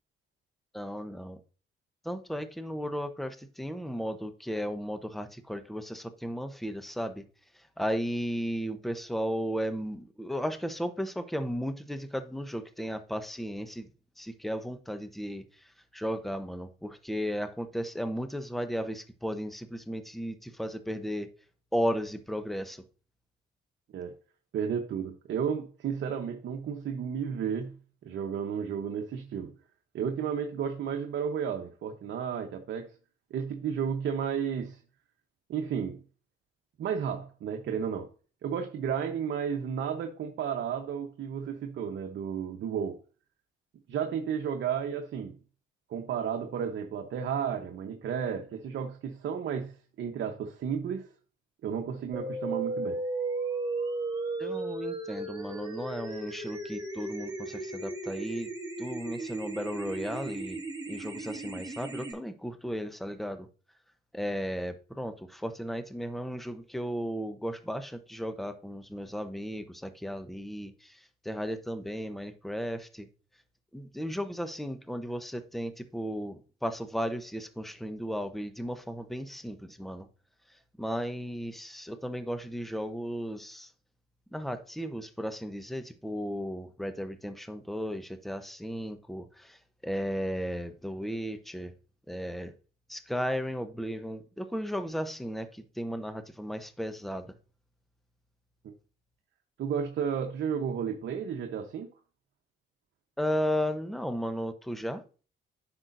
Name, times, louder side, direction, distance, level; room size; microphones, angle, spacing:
voice 1, 0.7-1.4 2.0-7.2 7.5-13.9 14.2-21.3 21.7-22.8 54.4-58.5 58.8-63.5 64.1-73.1 73.7-80.1 80.8-83.7 84.3-91.7 92.1-92.5 92.9-97.3 103.2-105.0, equal, ahead, 0.9 m, -35 dB
voice 2, 24.5-27.8 28.0-29.5 29.9-32.9 33.3-34.8 35.5-36.0 36.8-38.1 38.4-43.0 43.9-45.4 45.9-51.1 51.6-53.0 98.6-98.7 99.6-101.9, right 7 dB, 70° right, 1.0 m, -33 dB
sound 1, 52.1-62.1, right 3 dB, 20° right, 2.7 m, -35 dB
9.7 x 6.2 x 2.6 m
cardioid pair, 90°, 20 cm